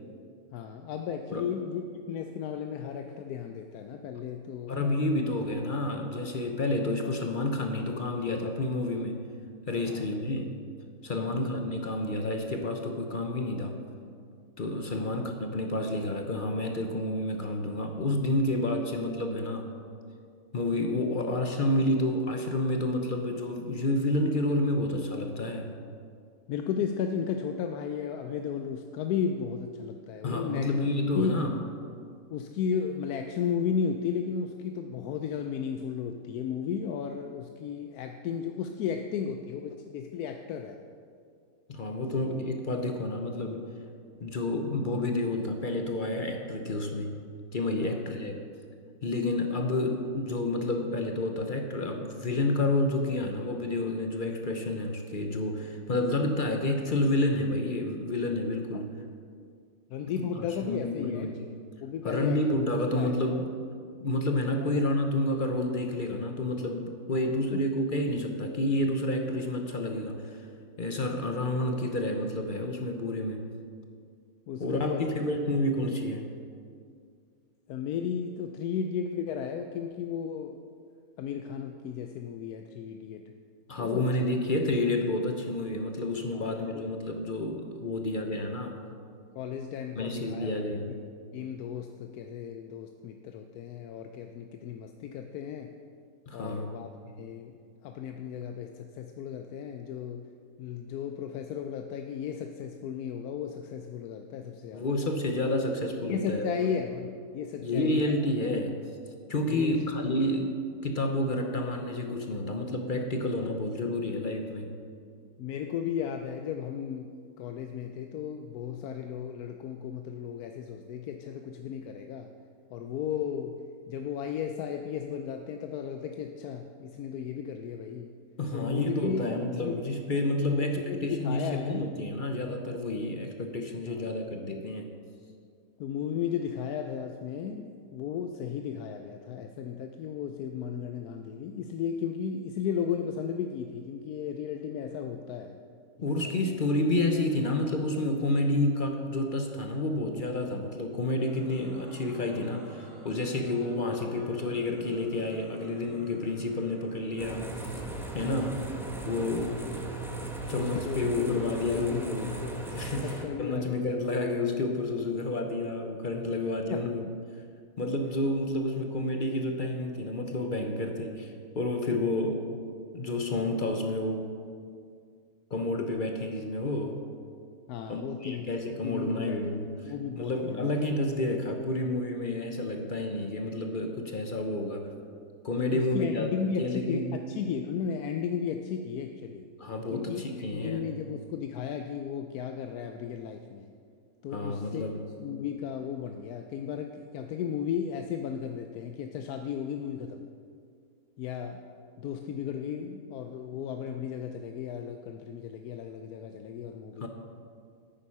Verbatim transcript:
हाँ, अब एक्चुअली ये फिटनेस के मामले में हर एक्टर ध्यान देता है ना, पहले तो। और अब ये भी तो हो गया ना, जैसे पहले तो इसको सलमान खान ने तो काम दिया था अपनी मूवी में, रेस थ्री में सलमान खान ने काम दिया था, इसके पास तो कोई काम भी नहीं था। तो सलमान खान अपने पास लेकर आया कि हाँ मैं तेरे को मूवी में काम दूंगा। उस दिन के बाद से मतलब है ना मूवी वो, और आश्रम मिली तो आश्रम में तो मतलब जो जो विलन के रोल में बहुत अच्छा लगता है मेरे को। तो इसका जिनका छोटा भाई है अभय देओल, उसका भी बहुत अच्छा लगता है। हाँ मतलब ये तो है ना, उसकी मतलब एक्शन मूवी नहीं होती लेकिन उसकी तो बहुत ही ज़्यादा मीनिंगफुल होती है मूवी, और उसकी एक्टिंग, जो उसकी एक्टिंग होती है वो बेसिकली एक्टर है। हाँ वो तो एक बात देखो ना, मतलब जो बॉबी देओल था पहले तो आया एक्टर के उसमें कि वही एक्टर है, लेकिन अब जो मतलब पहले तो होता था एक्टर, अब विलन का रोल जो किया है ना बॉबी देओल ने, जो एक्सप्रेशन है उसके, जो मतलब लगता है कि एक्चुअल विलन है भाई, ये विलन है बिल्कुल। रणदीप हुड्डा का भी ऐसे ही है एक्चुअली, वो भी रणदीप हुड्डा का तो मतलब मतलब है ना, कोई राणा तुंगा का रोल देख लेगा ना तो मतलब वो एक दूसरे को कह ही नहीं सकता कि ये दूसरा एक्टर इसमें अच्छा लगेगा, ऐसा रावण की तरह मतलब है उसमें पूरे में। और आपकी फेवरेट मूवी कौन सी है? मेरी तो थ्री इडियट वगैरह है, क्योंकि वो आमिर खान की जैसे मूवी है थ्री इडियट। हाँ वो मैंने देखी है, थ्री इडियट बहुत अच्छी मूवी है, मतलब उसमें बाद में जो मतलब जो वो दिया गया है ना, कॉलेज टाइम का मैसेज दिया गया, इन दोस्त कैसे दोस्त मित्र होते हैं और कि अपनी कितनी मस्ती करते हैं, और बाद में अपनी अपनी जगह पे सक्सेसफुल हो जाते हैं। जो जो प्रोफेसरों को लगता है कि ये सक्सेसफुल नहीं होगा, वो सक्सेसफुल हो जाता है सबसे ज़्यादा, वो सबसे ज़्यादा सक्सेसफुल। ये सच्चाई है, ये सच्चाई रियलिटी है, क्योंकि खाली किताबों का रट्टा मारने से कुछ नहीं होता, मतलब प्रैक्टिकल होना बहुत ज़रूरी है लाइफ में। मेरे को भी याद है जब हम कॉलेज में थे तो बहुत सारे लोग, लड़कों को मतलब लोग ऐसे सोचते हैं कि अच्छा तो कुछ भी नहीं करेगा, और वो जब वो आई A S I P S बन जाते हैं तब पता लगता है कि अच्छा इसने तो ये भी कर लिया भाई। हाँ ये तो होता है, मतलब जिस पे मतलब एक्सपेक्टेशन जिससे कम होती है ना, ज़्यादातर वही एक्सपेक्टेशन से ज़्यादा कर देते हैं। तो मूवी में जो दिखाया था उसमें वो सही दिखाया गया था, ऐसा नहीं था कि वो सिर्फ मनगढ़ंत गांधी थी, इसलिए क्योंकि इसलिए लोगों ने पसंद भी की थी, क्योंकि ये रियलिटी में ऐसा होता है। और उसकी स्टोरी भी ऐसी थी ना, मतलब उसमें कॉमेडी का जो टच था ना वो बहुत ज़्यादा था, मतलब कॉमेडी कितनी अच्छी दिखाई थी ना। और जैसे कि वो वहाँ से पेपर चोरी करके लेके आए, अगले दिन उनके प्रिंसिपल ने पकड़ लिया है ना, वो चम्मच पे वो करवा दिया, चम्मच में करंट लगा के उसके ऊपर सुसु करवा दिया, करंट लगवा दिया उनको, मतलब जो मतलब उसमें कॉमेडी की जो टाइमिंग थी ना, मतलब वो भयंकर थी। और वो फिर वो जो सॉन्ग था उसमें वो कमोड पे बैठे हैं जिसमें वो, हाँ वो कैसे कमोड बनाए हुए, मतलब अलग ही टच दे रखा पूरी मूवी में। ऐसा लगता ही नहीं कि मतलब कुछ ऐसा वो होगा कॉमेडी मूवी लेकिन अच्छी की उन्होंने, एंडिंग भी अच्छी की है एक्चुअली। हाँ बहुत अच्छी की है, जब उसको दिखाया कि वो क्या कर रहा है रियल लाइफ में, तो हाँ, उससे मतलब मूवी का वो बन गया। कई बार क्या होता है कि मूवी ऐसे बंद कर देते हैं कि अच्छा शादी होगी मूवी खत्म, या दोस्ती बिगड़ गई और वो अपनी अपनी जगह चले गई, अलग कंट्री में चले गई, अलग अलग जगह चले गई और मूवी। हाँ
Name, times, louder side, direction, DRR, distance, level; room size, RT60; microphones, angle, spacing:
voice 1, 0.5-4.8 9.9-10.0 11.2-11.3 15.0-15.1 26.5-30.8 31.2-31.4 32.3-40.8 47.8-48.0 58.7-58.9 59.9-61.3 61.8-62.4 62.8-63.4 67.5-67.6 74.5-75.1 77.7-80.6 81.2-83.2 83.8-84.1 86.3-86.9 89.3-90.5 91.3-95.7 96.3-96.9 97.2-97.5 97.8-100.2 100.6-104.9 106.1-108.1 109.5-109.8 110.0-110.1 115.4-122.3 122.7-123.6 123.9-128.1 128.5-129.3 129.6-129.8 130.5-131.9 133.9-134.1 135.8-145.6 158.2-158.4 159.7-159.8 160.5-162.7 163.0-164.0 166.7-166.8 177.7-178.4 178.8-179.4 179.8-180.7 185.7-189.5 189.9-190.2 190.5-193.7 194.2-194.8 195.2-200.3 201.2-201.6 202.0-207.1, left 7 dB, 80° left, 6 dB, 1.1 m, -34 dB
voice 2, 4.7-9.3 9.7-10.6 11.0-13.8 14.6-19.7 20.5-25.7 30.2-31.6 41.7-43.6 44.2-47.2 47.5-48.4 49.0-58.9 60.2-61.4 62.0-63.6 64.0-70.5 70.8-73.5 74.6-76.3 83.7-88.7 89.9-91.0 96.3-96.7 104.7-106.5 107.6-108.8 109.3-110.6 110.8-114.8 128.4-134.9 146.0-157.5 158.1-158.6 159.0-159.6 160.2-162.4 162.7-167.0 167.8-172.5 172.9-174.3 175.5-177.0 177.9-184.9 185.4-186.3 186.6-187.2 189.6-190.9 194.3-195.0 207.0-207.1, left 2 dB, 45° left, 4 dB, 0.7 m, -30 dB
sound 1, 151.0-158.3, right 1 dB, 70° right, 4.0 m, -49 dB
sound 2, 157.2-163.3, right 2 dB, ahead, 0.8 m, -37 dB
9.2 x 8.8 x 5.6 m, 2.2 s
omnidirectional pair, 1.6 m